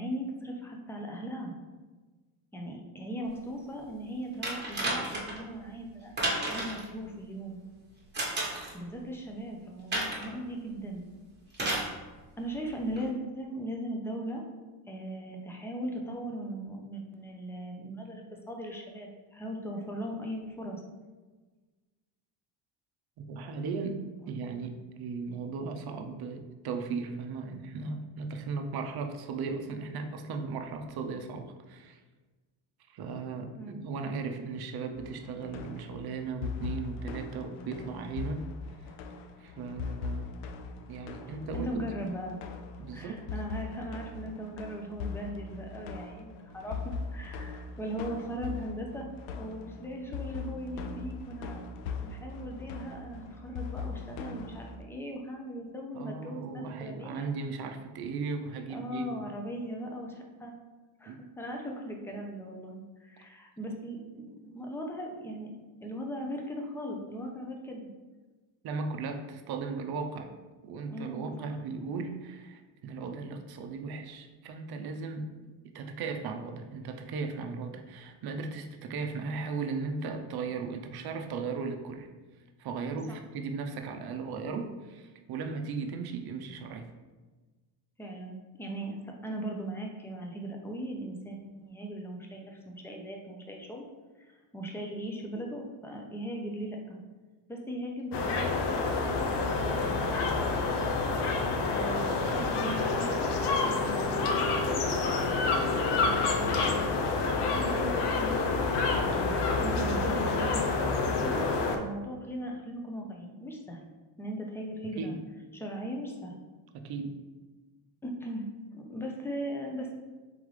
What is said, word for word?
عينك تصرف حتى على اهلها، يعني هي مكسوفه ان هي تروح اليوم عايزه مصروف اليوم، بالذات الشباب. الموضوع مؤذي جدا. انا شايفه ان لازم لازم الدوله آه تحاول تطور من المناضل الاقتصادي للشباب، تحاول توفر لهم اي فرص. حاليا يعني الموضوع صعب التوفير، فاهمة إن إحنا دخلنا بمرحلة اقتصادية، أصلا إحنا أصلا بمرحلة اقتصادية صعبة. ف وأنا عارف إن الشباب بتشتغل شغلانة واتنين وتلاتة وبيطلع عينه. ف يعني أنت انت قلت مجرب بقى، بالظبط. انا عارف انا عارف ان انت مجرب اللي هو البندل بقى، يعني حرام. واللي هو اتخرج هندسه ومش لاقي شغل اللي هو يجيب فيه، وانا بحاول ازاي بقى اتخرج بقى واشتغل ومش عارفه ايه وهعمل واسوي اه وهتجوز بنت وهيبقى وبعدين عندي مش عارفة ايه وهجيب ايه. اه عربيه بقى وشقه. انا عارفه كل الكلام ده والله. بس ال- الوضع يعني الوضع غير كده خالص، الواقع غير كده. لما كلها بتصطدم بالواقع، وانت امم الواقع بيقول إن الوضع الاقتصادي وحش، فأنت لازم تتكيف مع الوضع. أنت تتكيف مع الوضع، ما قدرتش تتكيف معاه حاول إن أنت تغيره. أنت مش هتعرف تغيره للكل، فغيره، صح، ابتدي بنفسك على الأقل غيره، ولما تيجي تمشي امشي شرعي. فعلا. يعني س- انا برضو معاك مع الهجره قوي. الانسان يهاجر لو مش لاقي نفسه، مش لاقي ذاته، ومش لاقي شغل، ومش لاقي يعيش في بلده، فيهاجر ليه لا. بس يهاجر بطريقه آه، يعرف يعيش بطريقه كويسه، ويعرف يشتغل. الموضوع خلينا خلينا نكون واقعيين، مش سهل ان انت تهاجر هجره أكيد شرعيه، مش سهل. أكيد. بس بس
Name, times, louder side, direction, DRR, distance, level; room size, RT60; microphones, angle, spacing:
voice 1, 0.0-1.5 2.5-6.1 6.5-7.6 8.7-11.0 12.4-14.4 14.9-20.8 33.6-33.8 41.5-42.6 42.9-51.6 52.0-57.3 58.7-60.5 61.0-65.5 65.8-67.9 70.8-71.3 83.1-83.2 88.0-93.8 94.2-94.3 94.5-97.0 97.5-101.1 101.7-102.0 102.3-104.5 105.9-106.9 107.3-108.4 109.0-110.7 111.0-113.8 114.2-115.2 115.5-116.3 118.0-119.9, equal, 5° left, 1 dB, 0.6 m, -38 dB
sound 1, 4.4-5.4 6.2-6.9 8.1-8.7 9.9-10.3 11.5-11.9 13.0-13.1, right 1 dB, 20° right, 1.3 m, -32 dB
voice 2, 23.2-32.0 32.9-38.4 39.4-40.3 40.9-41.9 42.8-43.2 55.9-59.2 61.1-61.2 68.6-70.4 70.6-75.3 75.6-82.1 82.6-86.9 115.0-115.2 116.7-117.1, right 4 dB, 50° right, 6 dB, 0.6 m, -37 dB
sound 2, 35.0-54.8, left 5 dB, 90° left, 0.6 m, -40 dB
sound 3, 98.1-111.8, left 3 dB, 55° left, 0.7 m, -28 dB
3.7 x 3.6 x 3.2 m, 1.3 s
cardioid pair, 100°, 49 cm